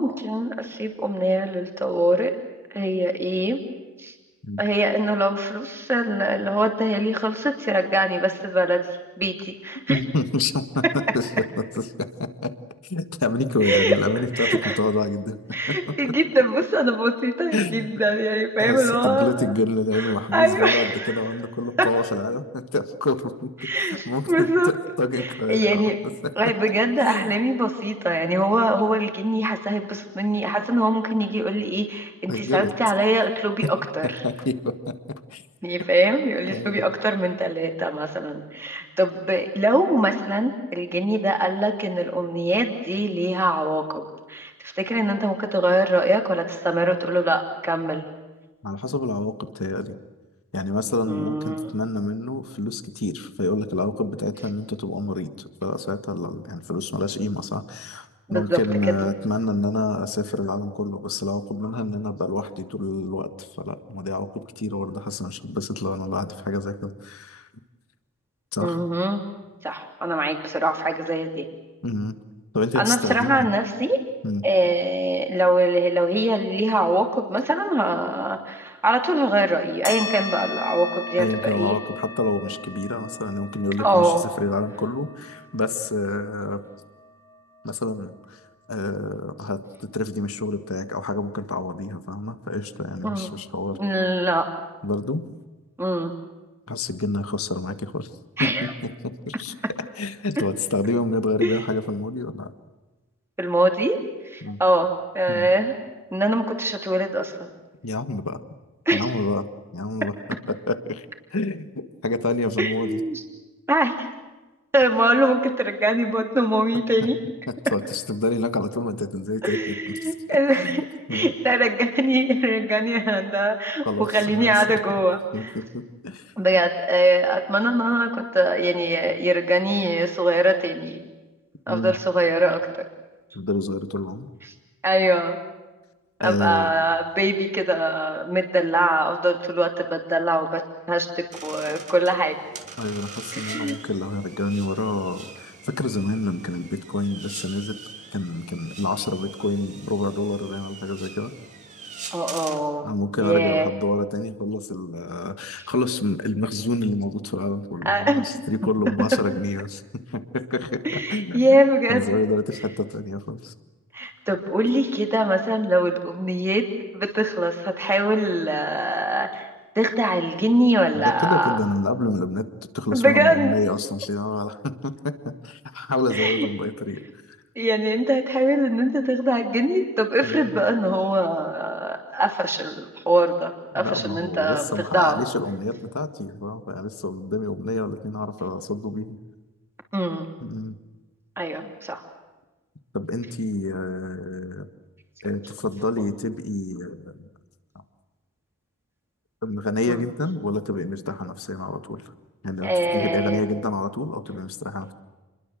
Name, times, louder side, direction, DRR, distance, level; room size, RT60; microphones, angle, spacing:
voice 1, 0.0-2.4 2.7-3.6 4.0-4.1 4.6-8.8 9.2-10.0 13.6-13.9 14.3-14.8 15.5-19.5 19.9-21.2 21.8-21.9 23.6-24.7 25.2-25.9 26.4-34.1 35.6-44.0 44.3-48.0 51.1-51.7 58.3-58.6 68.6-69.2 69.6-71.4 72.7-74.0 74.4-81.8 83.8-84.2 93.0-93.3 93.8-94.5 95.8-96.1 98.4-98.7 101.4-101.6 103.4-105.7 106.1-107.5 108.9-109.1 112.6-113.2 113.7-113.9 114.7-117.2 119.4-120.8 121.1-125.5 126.4-131.0 131.7-132.9 134.8-135.4 136.2-140.6 140.9-142.4 143.3-143.7 152.1-152.9 153.2-153.7 157.8-158.3 160.8-162.1 163.9-166.7 166.9-169.5 169.7-171.6 172.9-173.6 176.1-176.5 177.6-184.6 184.9-185.2 189.9-190.3 191.4-192.0 199.9-200.0 202.6-203.5, right 1 dB, 10° right, 4 dB, 2.9 m, -22 dB
voice 2, 9.9-10.8 11.1-11.3 11.8-11.9 12.2-12.5 12.9-15.4 15.9-16.1 17.5-17.9 18.6-23.5 23.8-25.8 26.4-26.5 27.0-27.4 32.3-32.7 34.2-34.9 35.3-35.4 36.5-36.8 48.6-50.0 50.5-55.3 55.6-64.3 64.6-67.5 68.5-68.8 71.8-72.2 72.5-73.5 74.2-74.4 81.2-86.6 87.6-88.1 88.7-93.8 94.8-95.3 96.7-98.1 98.4-98.7 99.3-99.5 100.0-102.5 104.4-104.6 105.3-105.5 107.8-108.4 108.9-109.4 109.7-110.1 110.5-111.1 111.3-113.0 117.7-119.9 120.5-120.8 121.1-121.3 123.9-124.6 125.3-126.2 131.7-132.0 133.3-134.3 136.2-136.7 142.8-147.8 148.1-151.3 152.8-159.8 160.1-161.5 161.9-163.5 170.9-172.4 172.7-177.1 180.2-180.5 183.8-189.2 190.4-190.8 192.9-194.7 195.2-197.3 199.4-202.0 202.4-204.9, left 2 dB, 80° left, 10 dB, 1.8 m, -27 dB
sound 1, 79.8-88.8, left 4 dB, 20° left, 2.7 m, -36 dB
sound 2, 141.3-152.6, right 5 dB, 35° right, 2.7 m, -41 dB
29.5 x 22.0 x 7.8 m, 1.1 s
head